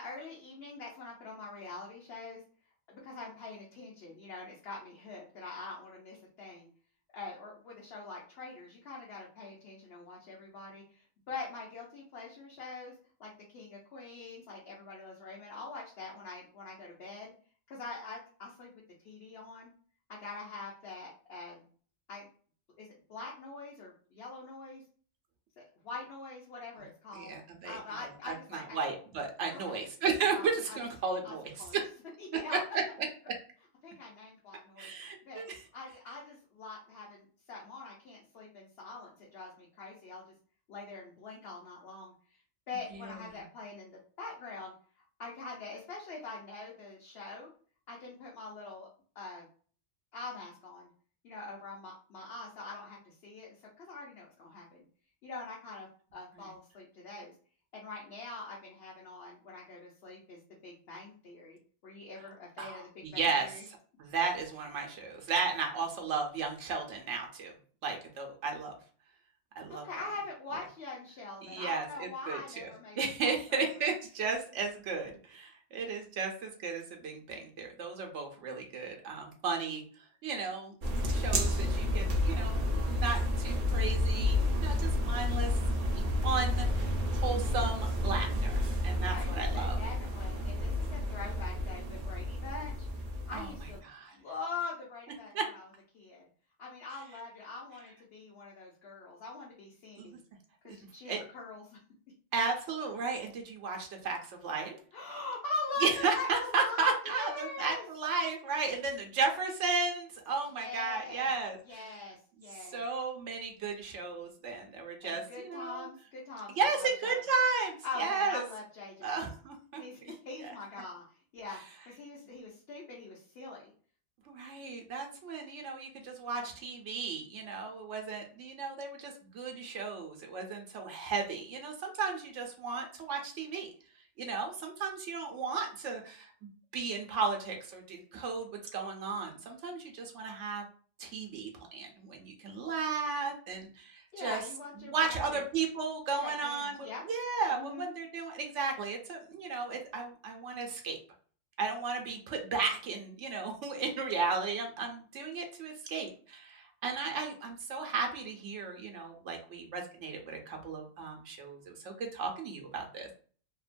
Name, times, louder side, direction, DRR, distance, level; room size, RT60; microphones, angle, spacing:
voice 1, 0.0-2.4 2.9-6.7 7.1-12.9 13.2-17.3 17.7-18.7 19.0-19.7 20.1-21.6 22.1-22.2 22.8-24.8 25.6-27.4 27.6-28.8 29.6-29.8 30.3-30.8 31.2-31.8 32.2-32.6 33.8-35.4 35.7-40.2 40.7-42.1 42.7-47.5 47.9-48.9 49.2-49.4 50.1-50.9 51.2-54.8 55.2-57.3 57.7-63.6 69.7-73.6 88.9-93.8 94.1-95.7 95.9-96.2 96.6-100.2 100.6-101.8 104.9-107.8 110.5-111.3 111.7-112.8 115.0-117.2 117.8-119.2 119.7-121.6 121.9-123.7 144.1-145.4 146.2-147.0 147.5-147.9, left 3 dB, 65° left, -4 dB, 0.9 m, -43 dB
voice 2, 27.1-31.8 34.8-35.6 42.9-43.4 56.3-56.4 62.6-63.5 64.0-67.5 67.8-68.7 69.6-69.9 71.4-72.7 73.0-79.8 80.2-85.6 85.9-89.8 93.3-94.1 95.3-95.4 100.0-100.2 100.7-100.8 101.1-101.2 102.3-104.8 105.8-111.9 112.6-115.9 116.5-118.4 119.0-119.8 124.3-133.7 134.2-140.7 141.0-144.4 144.8-151.0 151.6-163.1, right 4 dB, 90° right, 2 dB, 1.0 m, -34 dB
sound 1, 80.8-93.8, left 1 dB, 55° right, 0.6 m, -31 dB
2.9 x 2.2 x 2.5 m, 0.43 s
omnidirectional pair, 1.2 m